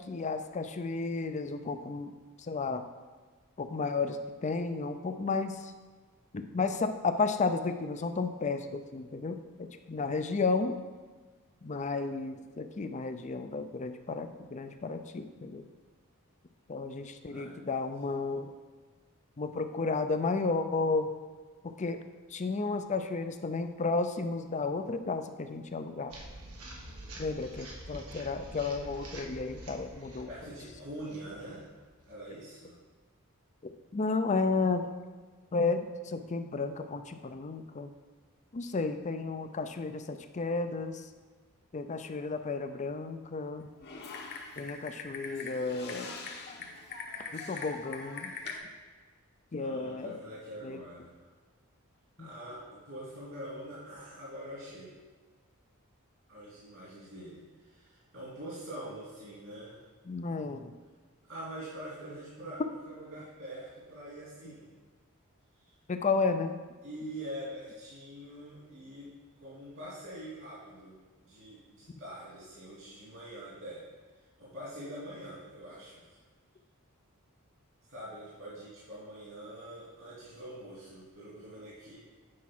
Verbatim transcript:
que as cachoeiras um pouco, sei lá, um pouco maiores que tem, um pouco mais, mais afastadas daqui, não são tão perto assim, entendeu? É tipo na região, mas aqui na região da Grande Paraty, Grande Paraty, entendeu? Então a gente teria que dar uma, uma procurada maior, porque tinham as cachoeiras também próximos da outra casa que a gente ia alugar. Lembra que aquela, que era, aquela outra e aí o cara mudou. Casa de cunha, né? Era isso? Não, é, é, não sei o que, Branca, Ponte Branca. Não sei, tem uma Cachoeira Sete Quedas, tem a Cachoeira da Pedra Branca, tem a Cachoeira do Tobogã, que é... Né? Ah, tu vai ficar gravando, agora eu achei as imagens dele. É um poção, assim, né? Não. Ah, mas para frente, para um lugar perto, para ir assim. E qual é, né? E é pertinho e como um passeio rápido, de, de tarde, assim, ou de manhã até. É um passeio da manhã, eu acho. Sabe, a gente pode ir tipo amanhã antes do almoço, pelo que eu tô vendo aqui.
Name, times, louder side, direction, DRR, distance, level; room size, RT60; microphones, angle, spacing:
voice 1, 0.1-2.1 2.4-2.8 3.6-5.7 6.3-10.8 11.6-15.7 16.7-18.5 19.4-21.1 21.6-22.0 22.3-26.1 27.2-30.3 33.9-34.9 35.5-37.9 38.5-41.0 41.7-43.7 44.6-46.2 47.3-48.3 49.5-50.2 50.6-50.8 52.2-52.3 60.1-60.7 64.5-64.6 65.9-66.6, left 4 dB, 35° left, 8 dB, 0.5 m, -32 dB
voice 2, 17.3-17.6 18.0-18.1 30.3-31.7 32.1-32.8 38.6-38.7 49.6-51.3 52.2-54.9 56.3-59.8 61.2-62.6 62.9-64.7 65.6-65.7 66.8-69.1 69.4-73.8 74.4-76.0 77.9-82.0, right 1 dB, 65° right, -8 dB, 2.5 m, -44 dB
sound 1, 26.1-32.3, right 1 dB, 85° right, 1.4 m, -47 dB
Typing, 43.8-48.6, left 4 dB, 50° left, 1.1 m, -42 dB
8.6 x 4.6 x 6.0 m, 1.4 s
head